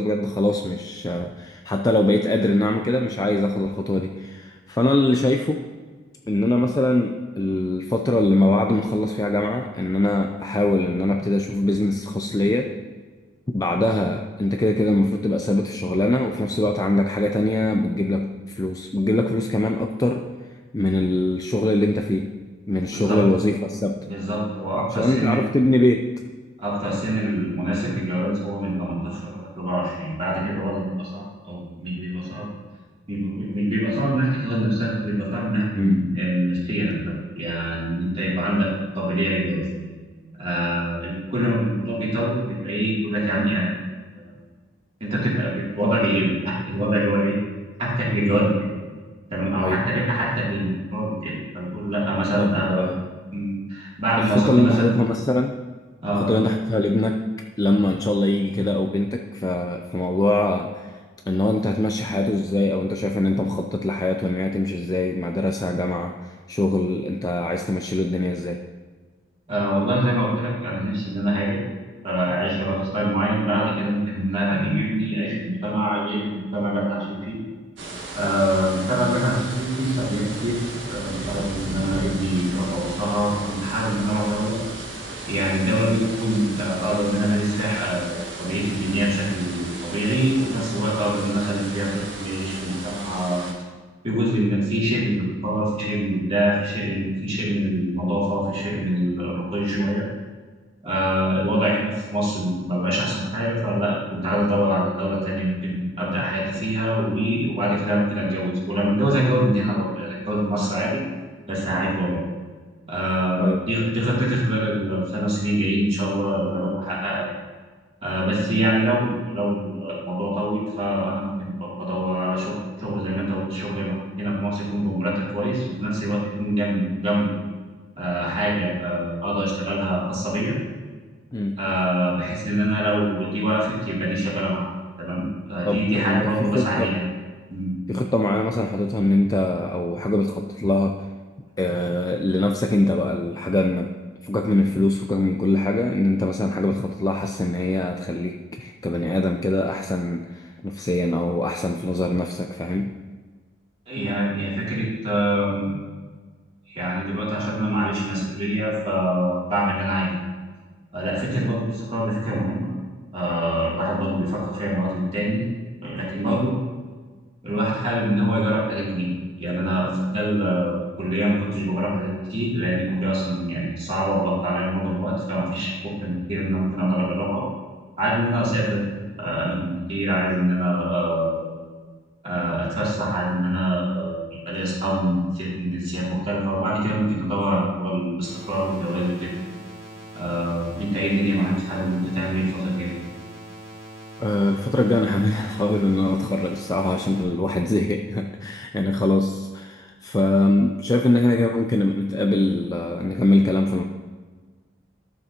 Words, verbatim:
بجد خلاص مش حتى لو بقيت قادر ان اعمل كده مش عايز اخد الخطوه دي. فانا اللي شايفه ان انا مثلا الفتره اللي ما بعد ما اخلص فيها جامعه ان انا احاول ان انا ابتدي اشوف بيزنس خاص ليا. بعدها انت كده كده المفروض تبقى ثابت في الشغلانه وفي نفس الوقت عندك حاجه تانية بتجيب لك فلوس بتجيب لك فلوس كمان اكتر من الشغل اللي انت فيه، من الشغل بالظبط الوظيفه الثابته، بالظبط هو اكتر عشان تعرف سن تبني بيت. اكتر سن المناسب للجواز هو من تمنتاشر ل اربعة وعشرين، بعد كده الولد بيبقى صعب او مش بيبقى صعب، بيبقى بيبقى صعب من ناحيه تطور نفسك، بيبقى صعب من ناحيه مم. آه، نفسيا اكتر، يعني انت يبقى عندك قابليه للجواز. آه كل ما الموضوع بيطول بتلاقيه بيقول لك يعني آه، انت بتبقى الوضع بيقل، الوضع اللي هو ايه، حاجتك للجواز بتقل، تمام، او ايوه، حتى تبقى حاجتك للموضوع بتقل، فبتقول لا مثلا طب آه آه، م، بعد ما الخطوه اصلي اللي انت مثلا. حاططها مثلا الخطوه اه اللي انت حاططها لابنك لما ان شاء الله يجي كده او بنتك ف- في موضوع ان هو انت هتمشي حياته ازاي، او انت شايف ان انت مخطط لحياته ان هي تمشي ازاي، مدرسه جامعه شغل، انت عايز تمشي له الدنيا ازاي؟ آه والله زي ما قلت لك انا نفسي ان انا هاجر، آه، اعيش في لايف ستايل معين، بعد كده ممكن ان انا اجيب ابني يعيش في مجتمع غير المجتمع اللي احنا عايشين فيه. آه، المجتمع اللي احنا عايشين فيه فيه سلبيات كتير، آه، بسبب ان انا ابني في فتره قصيره، فكنت حابب ان انا اغير. يعني الدوله دي تكون آه، اقدر ان انا امارس فيها آه، حريتي الدينيه بشكل طبيعي، وفي نفس الوقت اقدر ان انا اخلي فيها طفل يعيش في مجتمع في جزء من في شيء من الابتكار، في شيء من الابداع، في شيء في شيء من النظافه، في شيء من الرقي شويه. آه الوضع هنا في مصر ما بقاش أحسن حاجة، فلا كنت عايز أدور على دولة تانية ممكن أبدأ حياتي فيها، و- وبعد كده ممكن أتجوز، ولما أتجوز هتجوز من هنا برضه، يعني هتجوز من مصر عادي بس هعيش بره. آه ايوه، دي دي خطتي خلال الخمس سنين جايين إن شاء الله يا رب أحققها يعني. آه بس يعني لو لو الموضوع طول فأنا ممكن ب- بدور على شغل شغل زي ما أنت قلت، شغل هنا هنا في مصر يكون بمرتب كويس، وفي نفس الوقت يكون جنب جنبه آه حاجة آه أقدر أشتغلها خاصة بيا، مم. آه بحيث ان انا لو دي وقفت يبقى دي شغاله معاها، تمام. آه دي دي طب حاجه انت في برضه بسعى ليها خطه يعني. مم. في خطه معينه مثلا حاططها ان انت او حاجه بتخطط لها آه لنفسك انت بقى، الحاجه انك فكك من الفلوس فكك من كل حاجه، ان انت مثلا حاجه بتخطط لها حاسس ان هي هتخليك كبني ادم كده احسن نفسيا او احسن في نظر نفسك، فاهم؟ هي هي فكره، آم، يعني دلوقتي عشان انا معليش مسؤوليه فبعمل اللي انا عايزه. آه لا، فكره برضه الاستقرار دي فكره مهمه. آه الواحد برضه بيفكر فيها من وقت للتاني، لكن برضه الواحد حابب ان هو يجرب حاجات جديده. يعني انا في خلال آه، الكليه ما كنتش بجرب حاجات كتير، لان الكليه اصلا يعني صعبه وضغط عليا معظم الوقت، فما فيش اوبشن كتير ان انا ممكن اقدر اجربها. عايز ان انا اسافر آه، اماكن كتير، عايز ان انا آه، آه، اتفسح، عايز ان انا آه، يبقى لي اصحاب من جنسيات من جنسيات مختلفه، وبعد كده ممكن ندور على موضوع الاستقرار والجواز وكده. آه، انت ايه الدنيا معاك، حابب ان انت تعمل ايه الفتره الجايه؟ آه، الفترة الجاية أنا هعمل- هحاول إن أنا أتخرج الصراحة عشان الواحد زهق يعني خلاص. فشايف إن إحنا كده ممكن نبقى نتقابل آه، نكمل كلام في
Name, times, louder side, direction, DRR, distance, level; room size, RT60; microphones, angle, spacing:
voice 1, 0.0-5.6 6.3-12.7 13.5-20.2 20.7-22.3 22.7-24.0 24.9-26.1 35.8-36.0 49.6-49.8 52.4-53.0 54.2-55.5 56.2-57.2 57.6-60.9 61.3-68.6 99.7-99.9 113.4-113.6 131.3-131.6 135.6-136.9 137.9-141.0 141.6-143.9 144.2-152.9 194.2-203.8, left 1 dB, 20° left, 3 dB, 0.4 m, -22 dB
voice 2, 22.8-23.2 24.0-25.4 26.6-32.5 33.1-38.7 38.9-39.6 40.4-43.7 44.2-44.3 45.0-47.4 47.8-48.7 49.3-52.8 53.3-54.9 56.0-56.3 69.5-71.6 72.0-77.4 78.1-80.6 80.9-84.5 85.3-93.4 94.0-100.0 100.8-111.0 111.5-112.2 112.9-117.3 118.0-127.3 128.0-130.6 131.6-134.7 135.0-137.0 137.5-137.7 153.9-155.8 156.7-160.2 160.9-162.7 163.1-165.4 165.8-166.5 167.4-169.1 169.4-177.4 178.0-178.8 179.2-181.5 182.2-189.3 190.1-192.9, equal, 30° right, -6 dB, 2.8 m, -24 dB
Heavy rain in a backyard with people talking, 77.8-93.5, right 2 dB, 85° right, 1.6 m, -35 dB
sound 1, 188.2-197.2, right 1 dB, 65° right, 2.7 m, -41 dB
12.5 x 6.7 x 2.9 m, 1.4 s
head